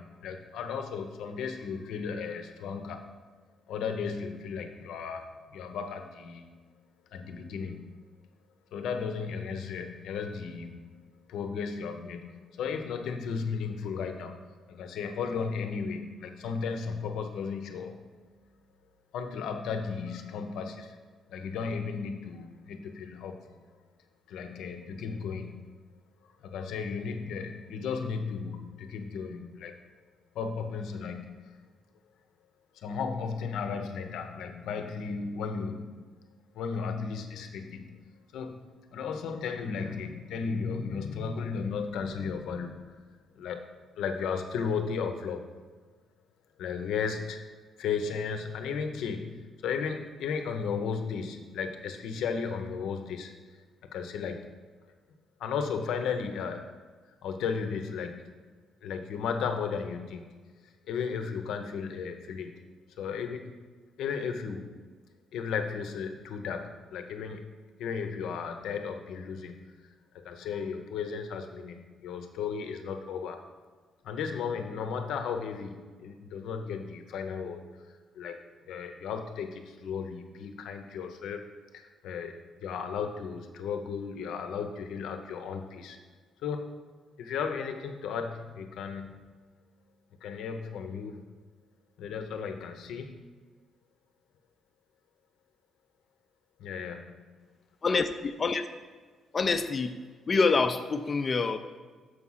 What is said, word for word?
Like, and also some days you feel uh, stronger, other days you feel like you are you are back at the at the beginning. So that doesn't erase uh, erase the progress you have made. So if nothing feels meaningful right now, I can say hold on anyway. Like sometimes some purpose doesn't show up until after the storm passes. Like you don't even need to need to feel hopeful to like uh, to keep going. Like I say, you need uh, you just need to to keep going. Like hope opens like some hope often arrives later, like quietly when you when you at least expect it. So I also tell you like uh, tell you your, your struggle does not cancel your value. Like like you are still worthy of love, like rest, patience, and even care. So even even on your worst days, like especially on your worst days, I can say like, and also finally, uh, I'll tell you this like like you matter more than you think, even if you can't feel uh, feel it. So even even if you if life feels uh, too dark, like even even if you are tired of being losing, I can say your presence has meaning. Your story is not over. And this moment, no matter how heavy, it does not get the final word. Like uh, you have to take it slowly. Be kind to yourself. Uh, you are allowed to struggle. You are allowed to heal at your own pace. So, if you have anything to add, you can you can hear from you. So that's all I can see. Yeah, yeah. Honestly, honestly, honestly, we all have spoken well.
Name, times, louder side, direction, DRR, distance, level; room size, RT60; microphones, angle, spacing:
voice 1, 0.0-3.1 3.7-6.5 7.1-7.9 8.7-11.0 11.3-14.4 14.7-18.0 19.1-21.0 21.3-23.6 24.3-25.7 26.2-29.8 30.3-31.6 32.7-36.1 36.5-38.1 38.3-38.6 38.9-43.0 43.4-43.7 44.0-45.5 46.6-47.5 47.8-53.3 53.9-54.5 55.4-56.7 57.2-58.3 58.8-60.3 60.9-62.6 63.0-63.6 64.0-64.8 65.3-67.5 67.8-69.6 70.1-73.4 74.0-81.5 81.7-86.0 86.4-86.8 87.2-89.5 90.2-91.3 92.0-93.2 96.6-97.2, left 6 dB, 80° left, 6 dB, 0.7 m, -35 dB
voice 2, 99.3-99.9 100.3-101.6, left 4 dB, 40° left, 8 dB, 0.5 m, -26 dB
6.6 x 4.8 x 5.6 m, 1.4 s
cardioid pair, 90°, 0 cm